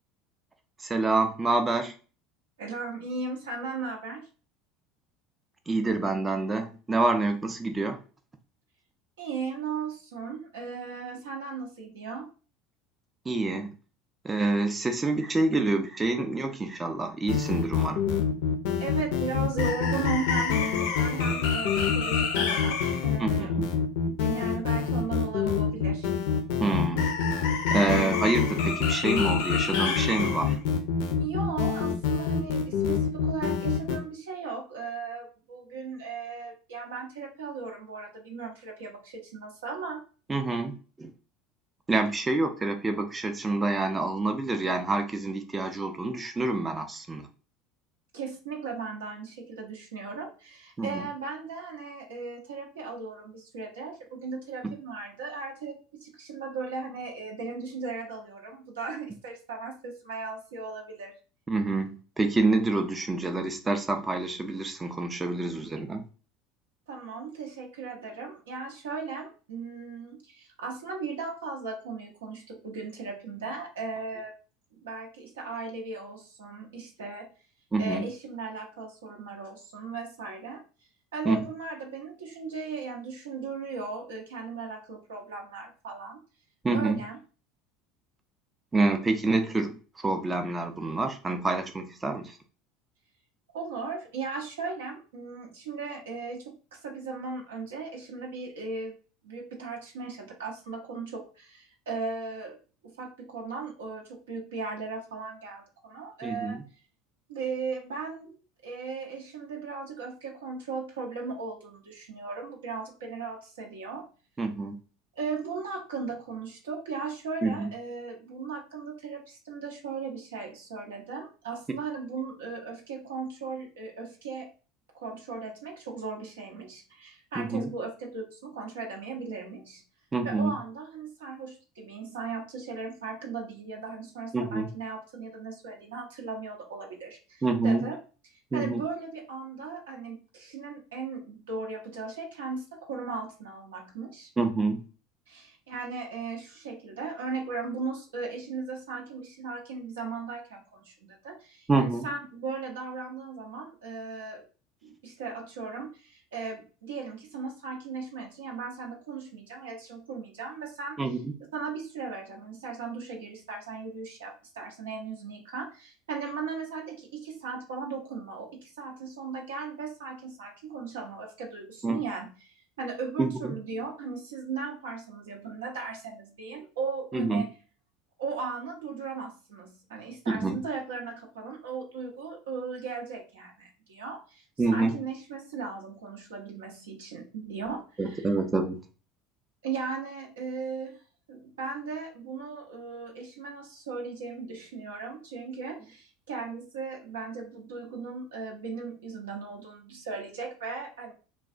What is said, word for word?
Selam, ne haber? Selam, iyiyim. Senden ne haber? İyidir benden de. Ne var ne yok, nasıl gidiyor? İyi, ne olsun. Ee, senden nasıl gidiyor? İyi. Ee, sesin bir şey geliyor, bir şeyin yok inşallah. İyisindir umarım. Evet, biraz yorgunum. Hem işten hem e, okulum var. Hı hı. Ee, yani belki ondan olabilir. Hmm. Ee, hayırdır peki, bir şey mi oldu? Yaşadığın bir şey mi var? Yok, aslında hani bir spesifik olarak yaşadığım bir şey yok. Ee, bugün, e, yani ben terapi alıyorum bu arada. Bilmiyorum terapiye bakış açın nasıl ama. Hı hı. Yani bir şey yok terapiye bakış açımda, yani alınabilir. Yani herkesin de ihtiyacı olduğunu düşünürüm ben aslında. Kesinlikle ben de aynı şekilde düşünüyorum. Hı Eee, hı. ben de hani eee, terapi alıyorum bir süredir. Bugün de terapim vardı. Her terapi çıkışında böyle hani eee, derin düşüncelere dalıyorum. Bu da ister istemez sesime yansıyor olabilir. Hı hı. Peki nedir o düşünceler? İstersen paylaşabilirsin, konuşabiliriz üzerine. Tamam, teşekkür ederim. Yani şöyle, ım, aslında birden fazla konuyu konuştuk bugün terapimde. Eee, belki işte ailevi olsun, işte Hı eee, hı. eşimle alakalı sorunlar olsun vesaire. Hı Hani bunlar da beni düşünceye yani düşündürüyor, eee, kendimle alakalı problemler falan. hı. Hı. Öyle. Ee, peki ne tür problemler bunlar? Hani paylaşmak ister misin? Olur. Ya şöyle, ım, şimdi e, çok kısa bir zaman önce eşimle bir e, büyük bir tartışma yaşadık. Aslında konu çok e, ufak bir konudan e, çok büyük bir yerlere falan geldi konu. Hı hı. E, ve ben e, eşimde birazcık öfke kontrol problemi olduğunu düşünüyorum. Bu birazcık beni rahatsız ediyor. Hı hı. Eee, bunun hakkında konuştuk. Ya Hı şöyle, hı. eee, bunun hakkında terapistim de şöyle bir şey söyledi. Hı Aslında hani bunun eee, öfke kontrol, eee, öfke kontrol etmek çok zor bir şeymiş. hı. Herkes bu öfke duygusunu kontrol edemeyebilirmiş. Hı Ve o hı. anda hani sarhoşluk gibi insan yaptığı şeylerin farkında değil ya da hani Hı sonrasında hı. belki ne yaptığını ya da ne söylediğini hatırlamıyor da olabilir Hı hı. dedi. Hı Hani hı. böyle bir anda hani kişinin en doğru yapacağı şey kendisini koruma altına almakmış. Hı hı. Yani e, şu şekilde örnek veriyorum bunu e, eşinizle sakin bir sakin bir zamandayken konuşun dedi. Hı Yani hı. sen böyle davrandığın zaman e, işte atıyorum e, diyelim ki sana sakinleşmen için yani ben seninle konuşmayacağım, iletişim kurmayacağım ve sen Hı hı. sana bir süre vereceğim. Yani istersen duşa gir, istersen yürüyüş yap, istersen elini yüzünü yıka. Hani bana mesela de ki iki saat bana dokunma. O iki saatin sonunda gel ve sakin sakin konuşalım. O öfke duygusunu yen. Hani Hı öbür hı. türlü diyor hani siz ne yaparsanız yapın ne derseniz deyin o Hı hı. hani o anı durduramazsınız. Hani Hı hı. isterseniz ayaklarına kapanın o duygu ıı, gelecek yani diyor. Hı hı. Sakinleşmesi lazım konuşulabilmesi için diyor. Evet, evet, evet. Yani e, ben de bunu e, eşime nasıl söyleyeceğimi düşünüyorum. Çünkü kendisi bence bu duygunun e, benim yüzümden olduğunu söyleyecek ve hani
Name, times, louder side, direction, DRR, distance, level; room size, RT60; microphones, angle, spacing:
voice 1, 0.8-1.9 5.7-8.0 13.3-13.7 14.2-18.0 23.2-23.7 26.6-27.1 27.7-30.6 40.3-41.1 41.9-47.3 50.8-51.1 61.5-66.0 77.7-78.0 81.3-81.4 86.6-87.0 88.7-92.4 106.2-106.6 114.4-114.8 117.4-117.7 127.4-127.7 130.1-130.5 134.3-134.7 137.4-137.9 138.5-138.8 144.4-144.8 151.7-152.1 161.0-161.3 171.8-172.0 173.2-173.5 177.1-177.5 180.3-180.6 184.6-185.0 188.0-188.8, right 3 dB, 20° right, 6 dB, 0.3 m, -27 dB
voice 2, 2.6-4.3 9.2-12.3 18.8-23.5 24.2-26.1 31.2-40.0 48.1-61.1 66.9-74.3 74.8-77.3 77.8-80.6 81.1-86.2 86.7-87.2 93.5-98.9 99.2-102.6 102.8-106.6 107.3-108.4 108.6-114.1 115.2-124.5 124.9-129.8 130.2-138.0 138.5-144.3 145.3-150.9 151.2-154.4 154.8-161.0 161.5-177.5 178.2-188.3 189.6-191.0 191.3-201.1, right 4 dB, 85° right, 1 dB, 0.5 m, -37 dB
sound 1, 17.3-34.0, left 6 dB, 70° left, 0.4 m, -26 dB
2.3 x 2.2 x 2.5 m, 0.36 s
hypercardioid pair, 75°, 0 cm